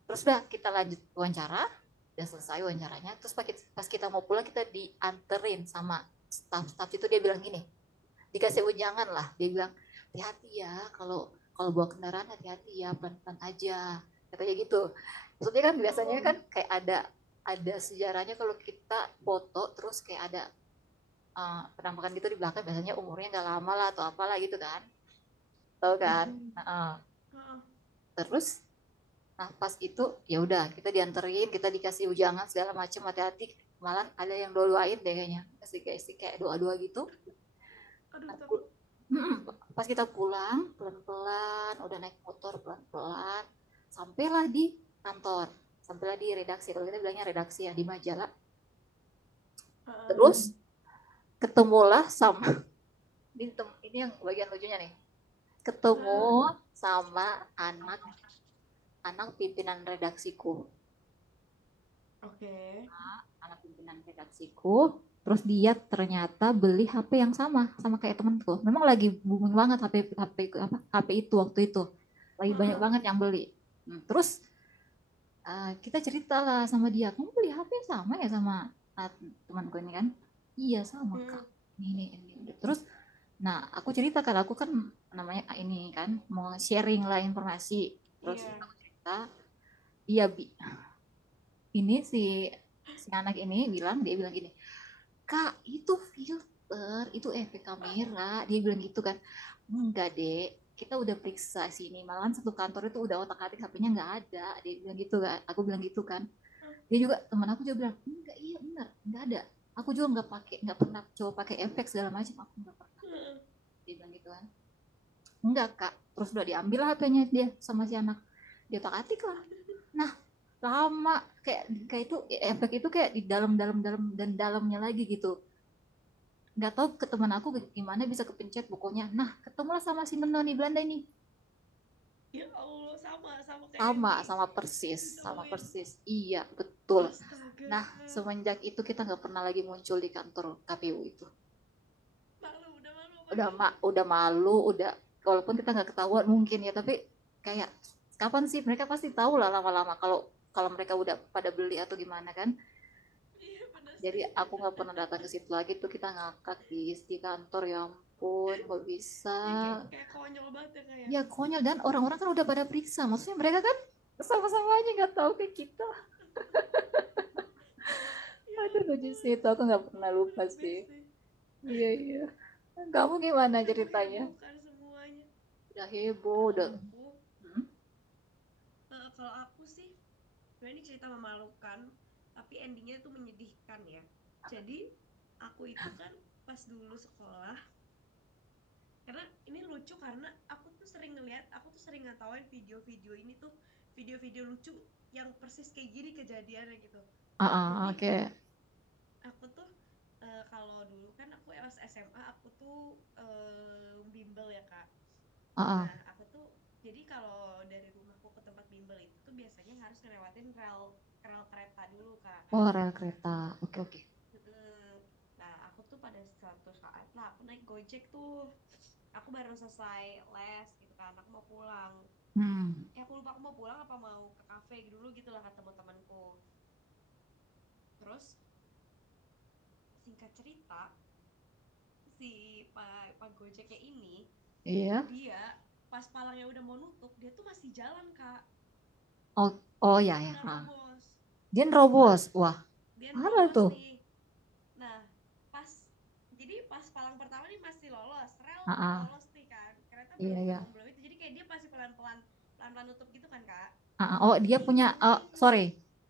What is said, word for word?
Terus udah kita lanjut wawancara, udah selesai wawancaranya. Terus pas kita mau pulang kita dianterin sama staff-staff itu, dia bilang gini, dikasih ujangan lah, dia bilang hati-hati ya kalau kalau bawa kendaraan, hati-hati ya, pelan-pelan aja, katanya gitu. Maksudnya kan biasanya kan kayak ada ada sejarahnya kalau kita foto terus kayak ada uh, penampakan gitu di belakang, biasanya umurnya nggak lama lah atau apalah gitu kan, tahu kan? Uh, terus nah pas itu ya udah kita dianterin, kita dikasih ujangan segala macam, hati-hati, malah ada yang doa-doain deh kayaknya, kasih kasih kayak doa-doa gitu. Aduh, hmm, pas kita pulang pelan-pelan, udah naik motor pelan-pelan, sampailah di kantor, sampailah di redaksi, kalau kita bilangnya redaksi ya, di majalah. Terus ketemulah sama ini yang bagian lucunya nih, ketemu sama anak anak pimpinan redaksiku. Oke. Okay. Nah, anak pimpinan redaksiku. Terus dia ternyata beli H P yang sama sama kayak temanku. Memang lagi booming banget H P H P apa H P itu waktu itu. Lagi banyak hmm. banget yang beli. Hmm. Terus uh, kita cerita lah sama dia, kamu beli H P sama ya sama uh, temanku ini kan? Iya sama hmm. Kak. Ini ini. Terus nah aku cerita kan, aku kan namanya ini kan mau sharing lah informasi. Terus yeah. aku cerita, iya Bi. Ini si si anak ini bilang, dia bilang gini, Kak itu filter, itu efek kamera, dia bilang gitu kan. Enggak dek, kita udah periksa sini, malahan satu kantor itu udah otak-atik H P-nya nggak ada, dia bilang gitu kan. Aku bilang gitu kan. Dia juga, teman aku juga bilang, enggak iya benar, nggak ada. Aku juga nggak pakai, nggak pernah coba pakai efek segala macam, aku nggak pernah. Dia bilang gitu kan. Enggak Kak, terus udah diambil H P-nya dia sama si anak, dia otak-atik lah. Nah lama kayak kayak itu efek itu kayak di dalam-dalam dalam dan dalamnya lagi gitu. Nggak tahu ke teman aku gimana bisa kepencet pokoknya. Nah ketemulah sama si Neno di Belanda ini. Ya Allah, sama sama kayak sama ini. sama persis sama persis iya betul. Astaga. Nah semenjak itu kita nggak pernah lagi muncul di kantor K P U itu. Malu, udah malu udah ma udah malu udah walaupun kita nggak ketahuan mungkin ya, tapi kayak kapan sih mereka pasti tahu lah lama-lama kalau kalau mereka udah pada beli atau gimana kan. Iya, jadi aku nggak pernah datang ke situ lagi tuh, kita ngakak di, di kantor, ya ampun kok bisa ya, kayak, kayak konyol banget ya kayak ya konyol, dan orang-orang kan udah pada periksa, maksudnya mereka kan sama-sama aja nggak tahu kayak kita. Aduh lucu sih itu, aku nggak pernah lupa sih. Iya iya. Kamu gimana ceritanya? Semuanya udah heboh udah. Hmm? Uh, kalau aku sih ini cerita memalukan tapi endingnya tuh menyedihkan ya. Jadi aku itu kan pas dulu sekolah, karena ini lucu karena aku tuh sering ngeliat, aku tuh sering ngetawain video-video ini tuh video-video lucu yang persis kayak gini kejadiannya gitu. Ah uh, oke. Okay. Aku tuh uh, kalau dulu kan aku pas S M A aku tuh uh, bimbel ya Kak. Uh, uh. Nah aku tuh jadi kalau dari rumahku ke tempat bimbel itu tuh biasanya harus ngelewatin rel rel kereta dulu Kak. Oh rel kereta, oke okay, oke. Okay. Nah aku tuh pada suatu saat lah aku naik Gojek tuh, aku baru selesai les gitu kan, aku mau pulang. Hmm. Ya aku lupa aku mau pulang apa mau ke kafe dulu gitu lah kata teman-temanku. Terus singkat cerita si Pak Pak Gojeknya ini, iya. Dia pas palangnya udah mau nutup, dia tuh masih jalan Kak. Oh oh ya ya. Nerobos. Dia nerobos, wah. Dia nerobos tuh. Nih. Nah pas jadi pas palang pertama nih masih lolos, rel uh-uh. lolos nih kan. Kereta belum yeah, yeah. belum itu, jadi kayak dia masih pelan-pelan pelan-pelan nutup gitu kan Kak. Uh-uh. Oh dia punya, oh sorry,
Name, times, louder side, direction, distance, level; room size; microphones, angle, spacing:
voice 1, 0.1-1.8 2.2-6.0 6.5-7.6 8.3-11.3 11.6-14.0 14.4-17.1 17.5-18.6 18.9-20.5 21.4-24.8 25.8-27.0 28.2-28.5 29.4-33.5 33.8-35.4 35.7-37.1 37.7-37.9 39.1-39.4 39.8-43.5 44.0-44.7 45.0-45.5 45.9-48.3 50.1-50.5 51.4-52.6 53.3-54.9 55.7-56.5 56.8-58.0 59.0-60.6 63.0-63.2 63.4-64.0 64.6-65.0 65.3-71.9 72.4-73.5 73.9-74.4 75.4-78.7 79.0-80.1 80.6-81.2 81.8-83.0 83.4-87.9 88.2-88.3 89.1-89.3 90.1-90.9 91.7-92.6 93.1-95.0 95.3-96.4 96.7-100.5 100.9-106.3 106.9-109.4 109.8-112.7 113.9-114.4 115.4-118.2 118.4-119.3 120.0-120.1 120.6-125.4 126.6-131.0 133.8-135.4 135.7-136.5 136.9-137.1 137.7-137.8 138.2-141.1 143.3-145.0 145.2-147.0 147.4-147.7 148.2-150.2 150.5-152.6 154.0-157.9 158.2-159.0 159.2-159.8 161.1-163.8 164.2-166.0 166.4-167.5 167.8-170.8 171.6-172.5 172.8-174.3 175.8-176.8 177.6-177.7 185.8-185.9 197.4-198.3 205.6-205.9 212.5-214.0 222.4-222.9 234.7-235.1 239.4-239.6 239.8-240.7 241.5-242.6 243.1-243.7 248.7-249.1 250.2-250.6 254.0-255.7, right 3 dB, 15° right, 0.3 m, -30 dB
voice 2, 27.3-27.7 37.1-37.2 38.1-38.6 39.1-39.3 49.9-50.3 55.9-56.3 57.8-58.4 62.2-62.9 72.5-72.9 81.1-81.5 88.2-88.7 92.8-93.1 97.8-98.0 106.6-106.8 113.0-113.4 119.3-119.7 127.4-127.6 132.3-134.3 135.0-135.8 137.0-138.2 142.4-143.8 148.9-149.2 153.3-155.3 156.6-156.8 158.5-158.7 159.0-161.2 164.3-164.4 165.9-166.3 167.6-167.7 168.3-169.3 169.9-171.1 171.7-171.9 173.5-175.3 176.3-177.2 178.9-180.0 180.6-181.9 182.4-184.1 184.5-184.9 185.4-186.2 186.5-187.7 189.1-194.8 195.1-197.0 197.7-198.0 199.2-199.7 200.2-204.8 205.7-206.5 206.8-208.2 208.5-210.9 211.2-212.7 214.3-215.0 215.4-220.7 221.0-222.1 222.9-226.3 228.0-228.3 230.0-231.0 232.2-234.3 235.0-235.6 235.9-238.4 239.9-241.2 242.0-242.2 243.0-244.0 244.7-245.1 245.5-245.8 246.3-252.3 252.6-253.7 254.5-255.7, right 3 dB, 70° right, 1.2 m, -48 dB
7.5 x 6.5 x 4.0 m
head